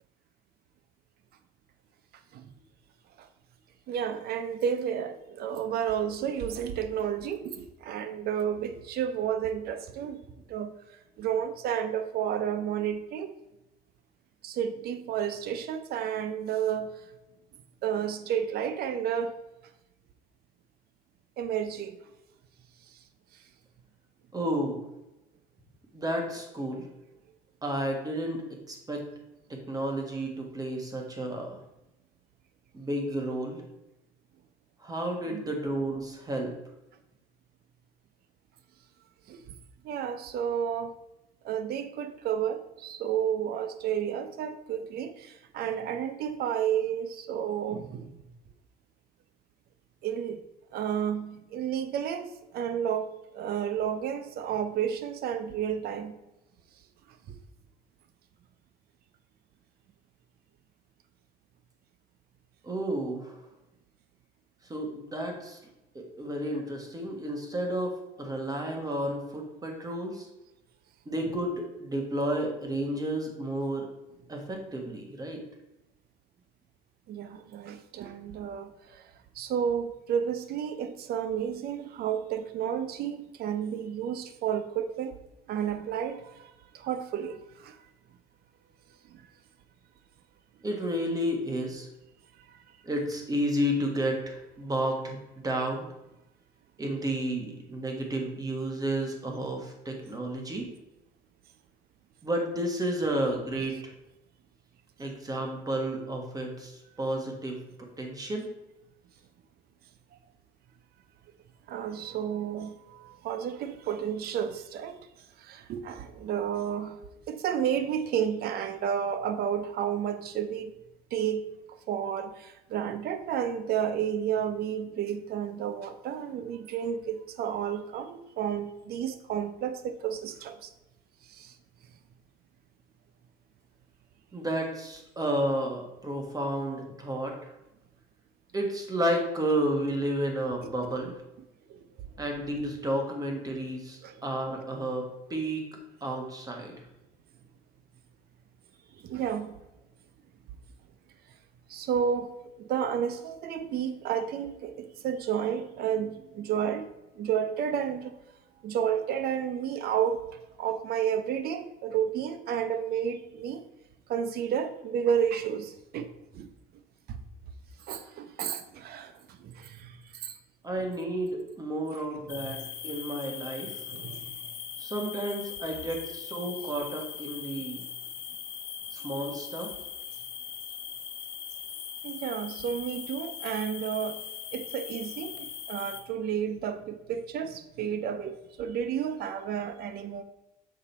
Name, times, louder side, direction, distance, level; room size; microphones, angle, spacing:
voice 1, 3.9-10.2 10.5-10.8 11.2-13.3 14.4-17.0 17.8-19.4 21.4-22.0 22.9-23.0 35.3-35.5 39.3-39.5 39.8-41.0 41.4-48.2 50.0-50.4 50.7-56.2 57.3-57.4 77.1-85.2 85.5-87.8 89.0-89.3 92.4-92.6 111.7-115.0 115.4-120.7 121.1-130.7 131.2-131.5 140.6-140.7 141.7-141.9 144.0-144.2 148.9-149.6 151.7-158.1 158.6-163.6 164.1-166.5 167.1-167.2 167.9-170.4 172.4-172.6 173.9-174.4 179.0-179.1 182.0-184.2 184.5-190.2, right 8 dB, 65° right, 0.7 m, -31 dB
voice 2, 24.3-24.8 25.9-26.9 27.6-29.0 29.5-31.6 32.7-33.6 34.8-36.5 62.6-63.4 64.6-65.7 65.9-70.2 71.0-73.9 74.3-75.4 90.6-91.9 92.8-95.9 96.8-100.7 102.2-103.9 105.0-107.6 108.0-108.5 134.3-137.5 138.5-141.1 142.2-145.7 146.0-146.8 170.6-173.8 174.8-177.9 179.0-179.7, right 1 dB, 20° right, 1.6 m, -31 dB
sound 1, 172.3-186.0, left 8 dB, 75° left, 1.4 m, -40 dB
6.6 x 5.0 x 4.2 m
cardioid pair, 110°, 17 cm